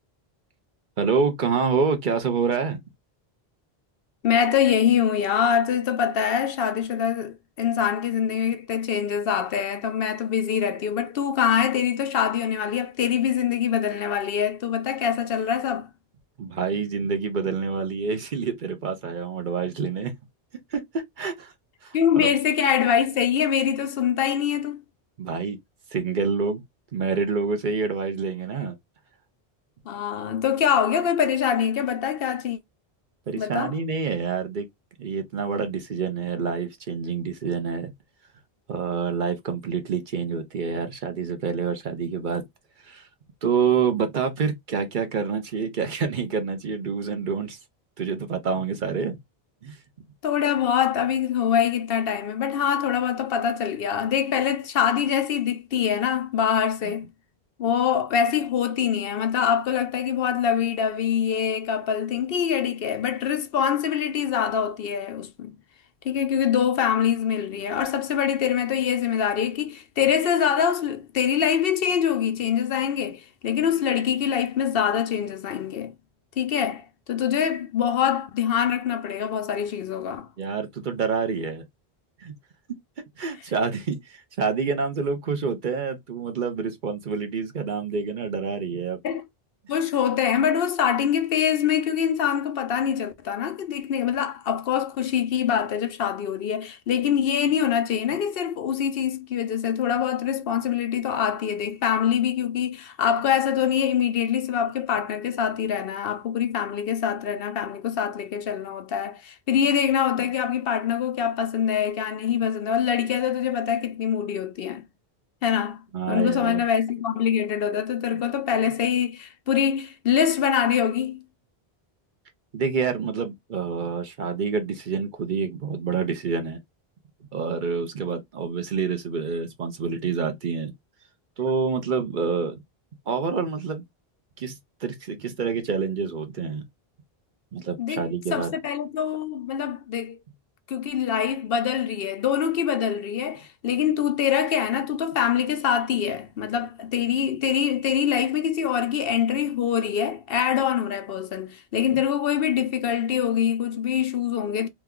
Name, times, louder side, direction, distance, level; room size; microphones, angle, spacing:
voice 1, 1.0-2.8 16.4-20.1 20.7-21.5 21.8-22.3 25.2-25.6 25.9-26.6 26.9-28.7 33.3-34.7 35.0-37.9 38.7-42.4 42.9-43.1 43.4-47.6 48.0-49.2 49.6-49.8 80.4-81.6 82.2-82.3 83.2-89.0 115.9-116.6 122.5-126.6 127.3-130.7 131.4-132.6 133.1-133.8 134.4-134.5 134.8-136.7 137.5-138.5, right 5 dB, 55° right, 0.8 m, -27 dB
voice 2, 4.2-15.9 21.9-24.8 29.9-32.6 33.4-33.7 50.2-57.1 57.6-65.6 66.0-75.9 76.4-80.3 89.0-89.2 89.7-114.9 115.4-121.2 137.8-140.2 140.7-154.7, left 8 dB, 70° left, 0.8 m, -24 dB
3.0 x 2.2 x 3.6 m
omnidirectional pair, 1.0 m